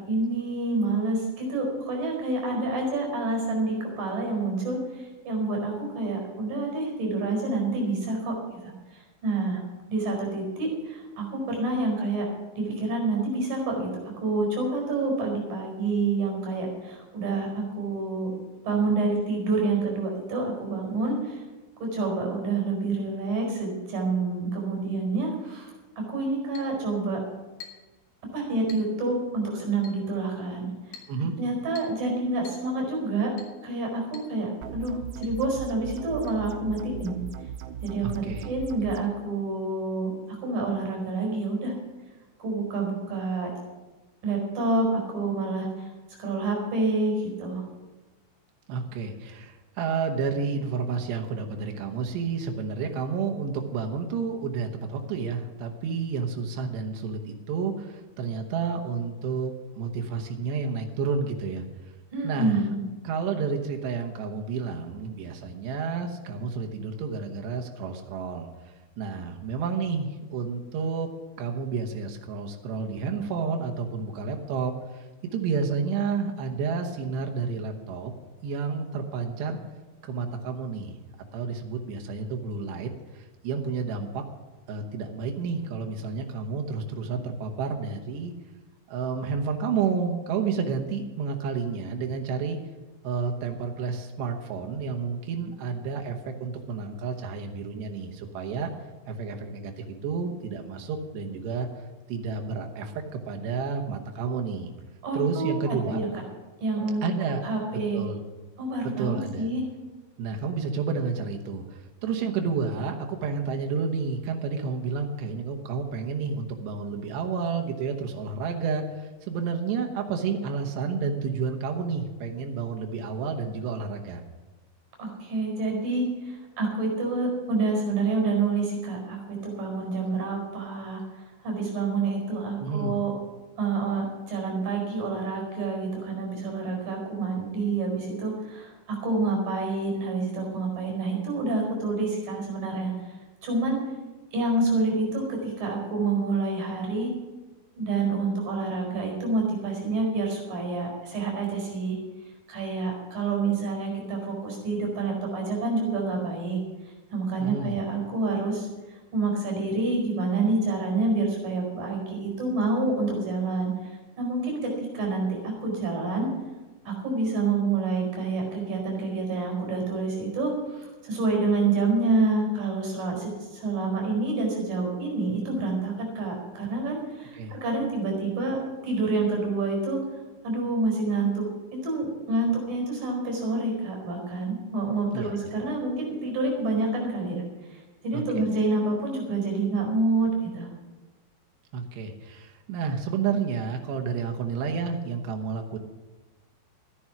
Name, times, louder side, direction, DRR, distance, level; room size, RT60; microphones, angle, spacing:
voice 1, 0.0-8.4 8.9-9.6 9.9-12.3 12.6-13.9 14.2-18.3 18.6-21.4 21.8-27.2 28.3-31.0 31.4-33.3 33.6-37.2 37.8-41.7 42.4-43.5 44.2-45.9 46.2-47.6 62.1-62.8 105.0-106.2 106.6-107.0 107.4-108.0 108.6-109.6 125.0-131.0 131.4-133.1 133.6-143.2 143.4-143.8 144.3-147.1 147.8-152.0 152.5-156.6 157.1-158.7 159.1-166.3 166.9-178.6 178.8-180.0 180.4-181.5 181.8-187.4 187.7-190.7, right 3 dB, 45° right, 0 dB, 6.0 m, -28 dB
Chink clink, 26.5-26.8 27.6-27.9 28.7-28.9 29.8-30.1 30.9-31.2 31.8-32.0 32.4-32.7 33.4-33.6 34.1-34.3 34.6-34.7 35.2-35.4 36.3-36.4, left 7 dB, 55° left, 2.6 m, -46 dB
sound 1, 34.6-39.0, right 9 dB, 90° right, 3.4 m, -38 dB
voice 2, 38.0-38.5 48.7-61.7 62.2-62.6 63.0-68.5 69.0-71.1 71.4-75.0 75.3-78.1 78.4-79.6 80.0-81.0 81.3-84.2 84.7-88.3 88.9-92.6 93.0-98.7 99.1-101.7 102.1-104.7 105.1-106.0 107.0-107.4 107.7-108.2 109.0-109.5 110.2-124.2 132.6-133.0 157.4-157.8 177.4-177.5 185.1-185.3 188.1-188.4 191.7-195.8, right 5 dB, 75° right, 3 dB, 2.8 m, -30 dB
14.5 x 10.0 x 6.0 m, 1.2 s
omnidirectional pair, 5.9 m